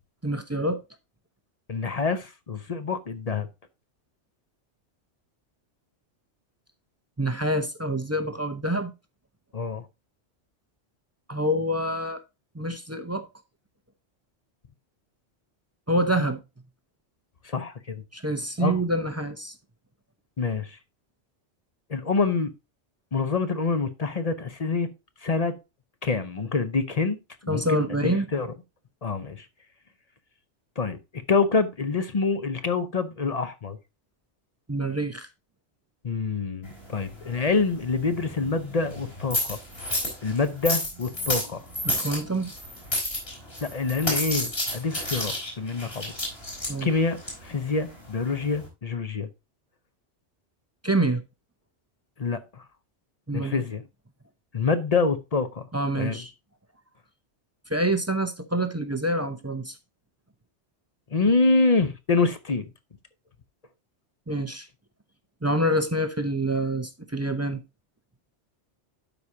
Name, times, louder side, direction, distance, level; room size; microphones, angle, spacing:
voice 1, 0.2-0.8 7.2-8.9 11.3-12.2 12.5-13.3 15.9-16.4 18.1-19.5 27.5-28.3 34.7-35.3 41.8-42.5 46.7-46.9 50.8-51.2 53.3-53.6 55.7-56.3 57.7-59.8 64.3-64.7 65.4-67.6, right 1 dB, 20° right, 0.5 m, -26 dB
voice 2, 1.7-3.5 9.5-9.8 17.4-18.0 18.6-18.8 20.4-20.8 21.9-22.5 23.1-24.9 25.2-25.5 26.0-28.5 29.0-29.5 30.8-31.0 31.3-33.8 36.0-39.6 40.2-41.6 43.6-46.1 46.8-49.3 52.2-52.6 53.3-53.8 54.5-55.7 56.0-56.2 61.1-62.7, left 4 dB, 40° left, 0.7 m, -26 dB
sound 1, 36.6-48.7, left 1 dB, 55° left, 4.3 m, -32 dB
12.0 x 4.9 x 2.7 m
omnidirectional pair, 1.2 m